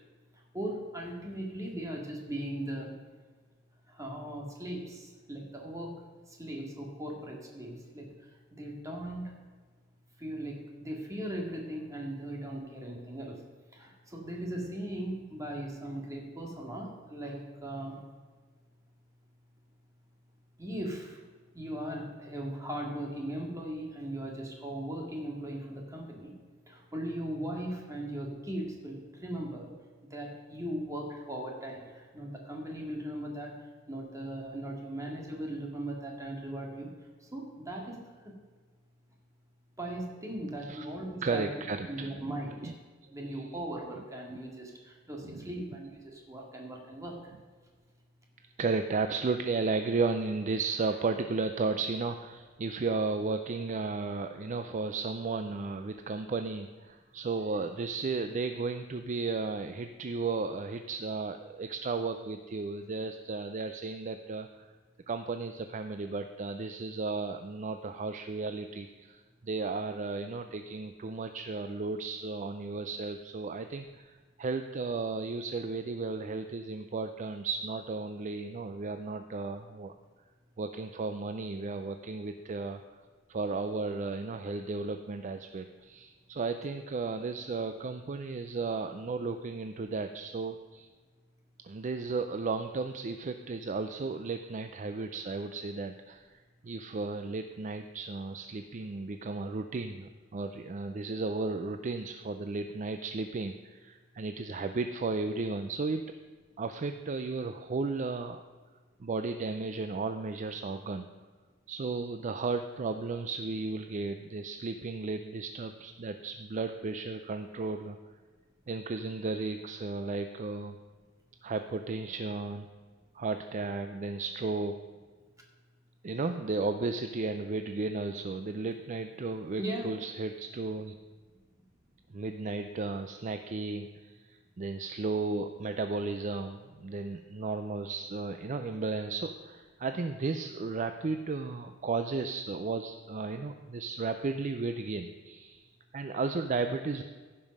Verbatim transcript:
Or ultimately they are just being the uh, slaves, like the work slaves or corporate slaves. Like they don't feel like they fear everything and they don't care anything else. So there is a saying by some great persona like uh, if you are a hardworking employee and you are just a working employee for the company, only your wife and your kids will remember that you worked overtime. Not the company will remember that, not the not your manager will remember that and reward you. So that is the pious thing that you always Correct, have in correct. your mind when you overwork and you just lose your sleep and you just work and work and work. Correct, absolutely. I'll agree on in this uh, particular thoughts. You know, if you are working, uh, you know, for someone uh, with company, so uh, this is they going to be uh, hit you uh, hits uh, extra work with you. There's uh, they are saying that uh, the company is the family, but uh, this is uh, not a harsh reality. They are uh, you know taking too much uh, loads uh, on yourself. So I think health, uh, you said very well, health is important. Not only, you know, we are not uh, wo- working for money, we are working with uh, for our uh, you know health development as well. So I think uh, this uh, company is uh, no looking into that. So this uh, long term effect is also late night habits. I would say that if uh, late night uh, sleeping become a routine, or uh, this is our routines for the late night sleeping, and it is habit for everyone, so it affect uh, your whole uh, body damage and all measures organ. So the heart problems we will get, the sleeping late disturbs, that's blood pressure control, increasing the risks uh, like uh, hypertension, heart attack, then stroke, you know, the obesity and weight gain. Also the late night uh, Yeah. wakefulness heads to midnight uh, snacking, then slow metabolism, then normal uh, you know imbalance. So I think this rapid uh, causes uh, was uh, you know this rapidly weight gain, and also diabetes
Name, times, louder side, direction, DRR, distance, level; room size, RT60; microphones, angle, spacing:
voice 1, 0.5-2.9 3.9-5.9 6.3-8.1 8.5-9.3 10.2-13.4 13.7-18.0 20.6-21.2 21.5-26.3 26.7-29.7 30.1-33.5 33.9-36.9 37.2-38.3 39.8-41.5 41.9-42.7 43.1-47.2 129.6-129.9, right 1 dB, 15° right, -1 dB, 2.0 m, -38 dB
voice 2, 41.2-42.3 42.6-42.7 43.4-43.5 45.2-45.4 48.6-64.5 65.1-79.9 80.6-82.8 83.3-90.9 91.6-106.0 106.6-108.4 109.0-111.1 111.7-118.0 118.7-120.8 121.4-122.7 123.1-124.8 126.0-130.9 132.1-145.6 145.9-147.0, right 3 dB, 40° right, 8 dB, 0.4 m, -34 dB
16.0 x 5.4 x 5.3 m, 1.4 s
head